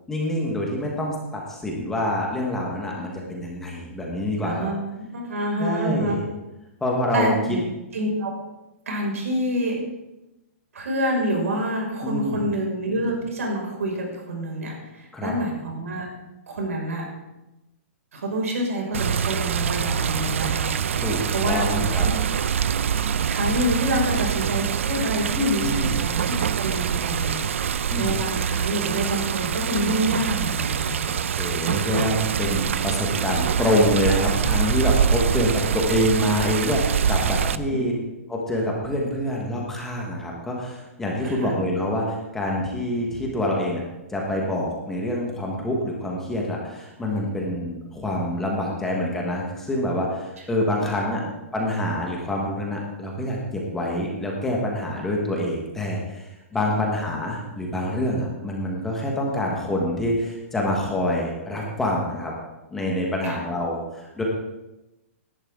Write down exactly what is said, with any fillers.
นิ่ง ๆ โดยที่ไม่ต้อง ส ตัดสินว่าเรื่องราวนั้นน่ะมันจะเป็นยังไง แบบนี้ดีกว่าครับ อะใฮชะ ่ พอ พอๆ เแรตา่คิด จริง ๆ แล้ว การที่เพื่อน หรือว่าคอืนคนหนึ่งม เลือกที่จะมาคุยกับอีกคนหนึ่งเนี่ย นครัั่นหมาบ ยความว่าคนนั้นน่ะ เขาต้องเชื่อใจคนอื่นคนนั้นในระดับหนึ่งแล้ว ถูกตเพราะว้่า องครับ ครั้งหนึ่งที่เราจะตัดสินใจพูดอะไรที่มีเหตุผลที่จะเป็นยังไง อืในบางครั้งหรือในม บางคนก็เป็นเรื่องยากเหมือนกันนะคะ โอ้โฮ เรียกได้ว่าเป็นประสบการณ์ตรงเลยนะครับ ทั้งที่แบบพบเจอกับตัวเองมาเองด้วย กับแบบที่พบเจอกับเพื่อน ๆ รอบข้างอะครับ ก็อย่างที่คคุ่ณบอกเละ ยเนาะว่า การที่ ที่ตัวเราเองอะจะไปบอกในเรื่องความทุกข์ หรือความเครียดอะ มัน มันเป็นความลำบากใจเหมือนกันนะ ซึ่งแบบว่า เออ บางครั้งอะปัญหา หรือความทุกข์นั้นน่ะ เราก็อยากเก็บไว้ แล้วแก้ปัญหาด้วยตัวเอง แต่บางปัญหา หรือบางเรื่องอะ มัน มันก็แค่ต้องการคนที่จะมาคอยรับฟังอะครับ ใน ในปัญหาของเรา โดย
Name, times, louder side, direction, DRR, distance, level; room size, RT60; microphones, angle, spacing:
voice 1, 0.1-4.7 5.6-6.2 6.8-7.3 12.0-12.5 15.1-15.3 20.9-21.2 21.5-22.1 25.6-26.0 27.9-28.2 31.1-37.9 38.3-43.8 44.1-51.2 51.5-62.3 62.7-64.2, left 1 dB, 5° left, -2 dB, 1.3 m, -26 dB
voice 2, 4.4-4.8 5.1-6.2 7.1-7.6 7.9-8.3 8.9-9.8 10.7-16.1 16.5-17.1 18.1-21.1 21.3-22.2 23.3-31.0 35.4-35.6 37.7-37.9 41.2-41.6 56.7-56.8 63.2-63.4, equal, 85° right, 0 dB, 5.4 m, -27 dB
Water, 18.9-37.6, right 8 dB, 60° right, 0.5 m, -24 dB
16.5 x 11.0 x 3.6 m, 0.99 s
hypercardioid pair, 180°, 8 cm